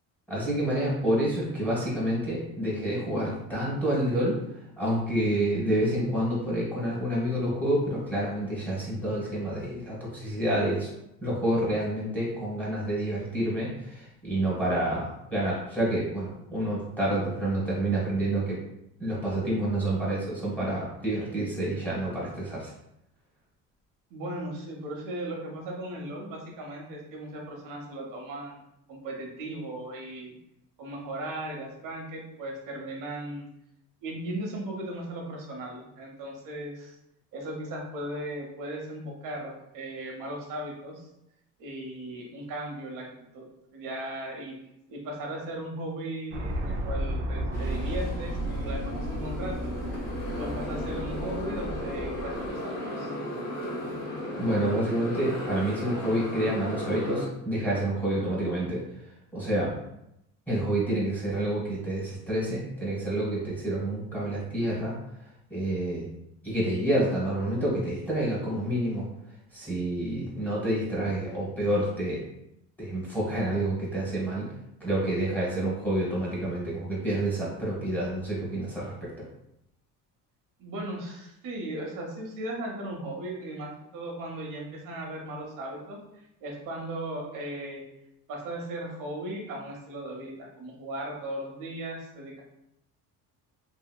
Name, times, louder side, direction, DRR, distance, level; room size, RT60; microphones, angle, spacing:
voice 1, 0.3-4.4 4.8-10.9 11.2-18.6 19.0-22.7 54.4-58.8 59.3-59.7 60.5-64.9 65.5-66.0 66.4-69.1 69.5-72.2 72.8-74.5 74.8-79.1, right 1 dB, 5° left, -7 dB, 1.1 m, -28 dB
voice 2, 24.1-28.6 28.9-30.3 30.8-33.5 34.0-36.9 37.3-41.1 41.6-43.1 43.3-44.5 44.9-49.7 50.4-53.1 80.6-86.0 86.4-87.8 88.3-92.4, right 1 dB, 65° right, 0 dB, 0.9 m, -37 dB
sound 1, 46.3-52.5, right 1 dB, 35° right, 0.4 m, -33 dB
Motorcycle, 47.5-57.3, left 1 dB, 45° left, 1.1 m, -35 dB
2.9 x 2.7 x 2.2 m, 0.82 s
cardioid pair, 125°, 34 cm